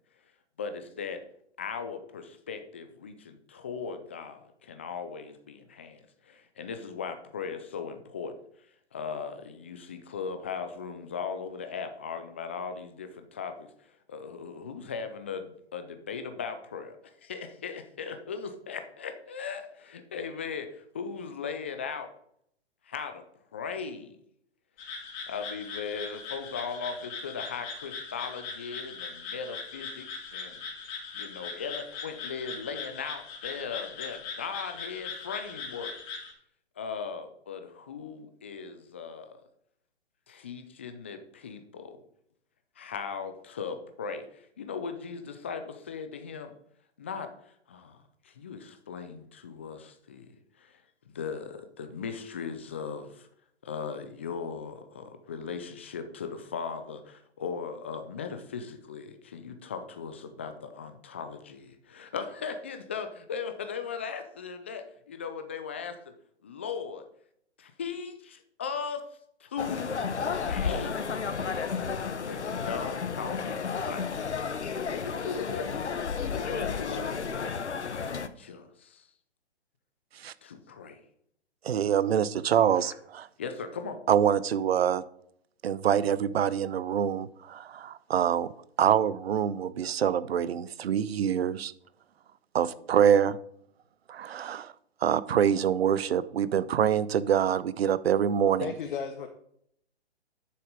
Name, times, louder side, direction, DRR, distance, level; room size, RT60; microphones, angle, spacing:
voice 1, 0.6-1.2 1.6-8.4 8.9-22.1 22.8-23.2 23.5-24.2 25.3-30.6 31.1-35.9 36.8-39.4 40.3-42.0 42.8-46.6 47.0-47.3 47.7-50.3 50.6-53.3 53.6-66.0 66.4-67.0 67.6-69.1 69.4-70.0 70.4-71.0 72.3-74.0 74.9-75.7 76.3-77.2 77.9-79.1 80.4-81.0 82.8-82.9 83.4-84.0, left 6 dB, 10° left, 8 dB, 0.3 m, -38 dB
sound 1, 24.8-36.3, left 5 dB, 25° left, 2.8 m, -40 dB
sound 2, 69.6-78.3, left 6 dB, 85° left, 1.0 m, -32 dB
voice 2, 81.6-83.3 84.1-85.0 85.6-88.5 88.8-91.7 92.5-93.4 94.1-94.7 95.0-98.7, right 9 dB, 65° right, 17 dB, 0.7 m, -25 dB
voice 3, 98.6-99.3, left 7 dB, 50° left, 4 dB, 1.2 m, -34 dB
9.2 x 6.9 x 5.1 m, 0.70 s
hypercardioid pair, 135°, 33 cm